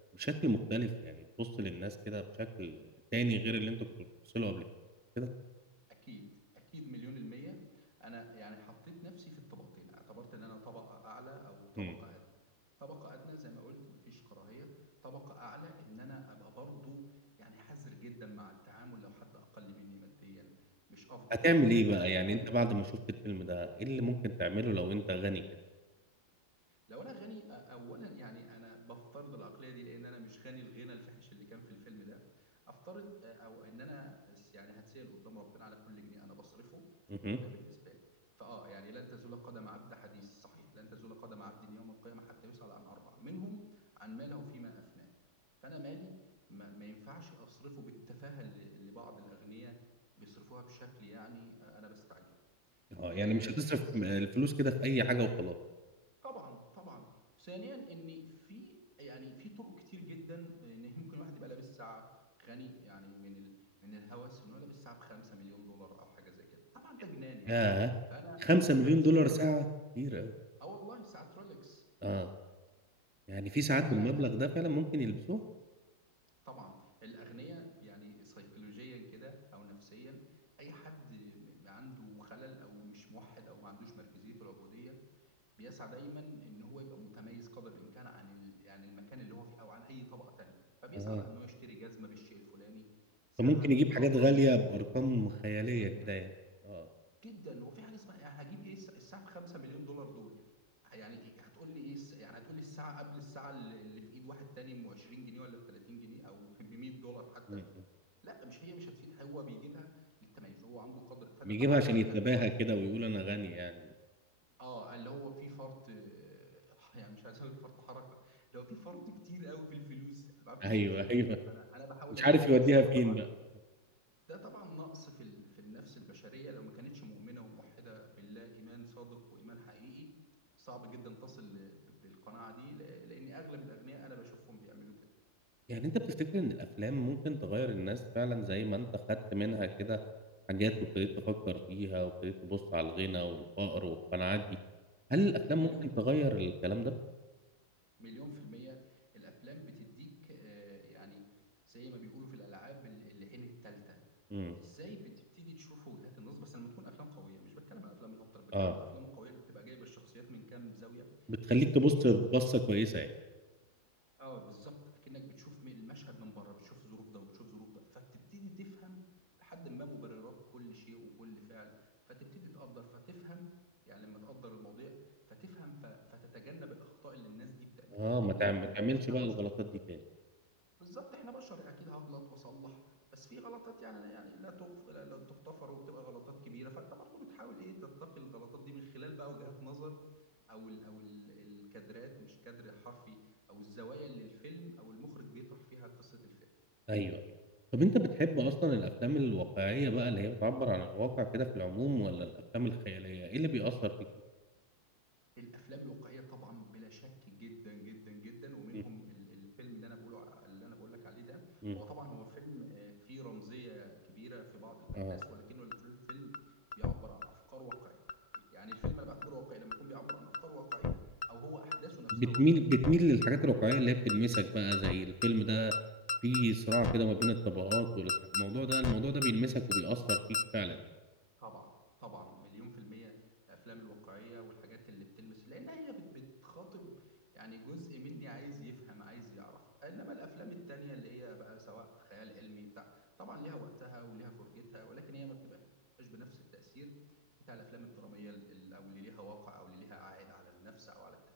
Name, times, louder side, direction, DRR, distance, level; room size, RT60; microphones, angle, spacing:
voice 1, 0.2-3.8 4.3-4.6 5.2-5.3 11.8-11.9 21.4-22.9 23.2-25.4 37.1-37.4 52.9-55.5 67.5-67.9 68.4-69.7 69.9-70.3 72.0-72.3 73.3-75.4 90.9-91.2 93.4-96.2 96.6-96.9 107.5-107.6 111.4-113.8 120.6-121.3 122.2-123.2 135.7-135.9 136.2-140.0 140.5-144.4 145.1-145.7 146.0-146.9 154.3-154.6 158.5-158.7 161.5-163.1 177.9-180.0 196.9-197.2 197.7-203.9 208.7-208.8 211.6-211.8 214.9-215.2 222.2-225.7 226.2-230.2 230.5-230.8, right 1 dB, 5° right, 6 dB, 1.6 m, -31 dB
voice 2, 6.7-12.3 12.8-14.8 15.0-20.5 20.9-22.5 26.9-36.8 37.4-38.0 38.4-45.1 45.6-46.2 46.5-49.7 50.2-52.2 53.1-54.2 56.2-57.1 57.4-62.0 62.4-63.5 63.8-67.7 68.1-68.4 68.7-69.4 70.6-71.8 73.8-74.3 76.5-80.3 80.6-85.0 85.6-90.6 90.8-92.9 93.3-94.4 95.7-96.1 97.2-100.4 100.8-107.6 108.2-110.1 110.3-112.5 114.6-122.6 123.0-123.2 124.3-130.1 130.6-134.9 145.6-146.2 148.0-151.2 151.7-154.0 154.6-161.3 161.8-162.0 164.2-164.8 165.0-168.0 168.3-169.0 169.4-171.7 172.1-173.5 173.9-175.0 175.3-179.4 180.8-182.8 183.1-190.0 190.5-193.2 193.5-196.4 205.4-216.3 216.8-217.9 218.3-221.0 221.3-222.4 231.4-231.7 232.0-245.6 246.0-247.0 247.5-251.2, right 1 dB, 40° right, 6 dB, 5.4 m, -49 dB
sound 1, 214.9-215.0 215.2-215.3 215.7-215.8 216.1-216.4 216.7-216.9 217.2-217.3 217.7-217.8 218.1-218.4 218.7-218.9 219.2-219.3 219.7-219.8 220.1-220.4 220.7-220.9 221.2-221.3 221.7-221.8 222.1-222.4 222.7-222.9 223.2-223.3 223.7-223.8 224.1-224.4 224.7-224.9 225.2-225.3 225.7-225.8 226.1-226.4 226.7-226.9 227.2-227.3 227.7-227.8 228.1-228.4 228.7-228.9 229.2-229.3 229.7-229.8 230.1-230.4, left 4 dB, 50° left, 0.4 m, -34 dB
26.0 x 23.5 x 9.3 m, 1.2 s
omnidirectional pair, 2.1 m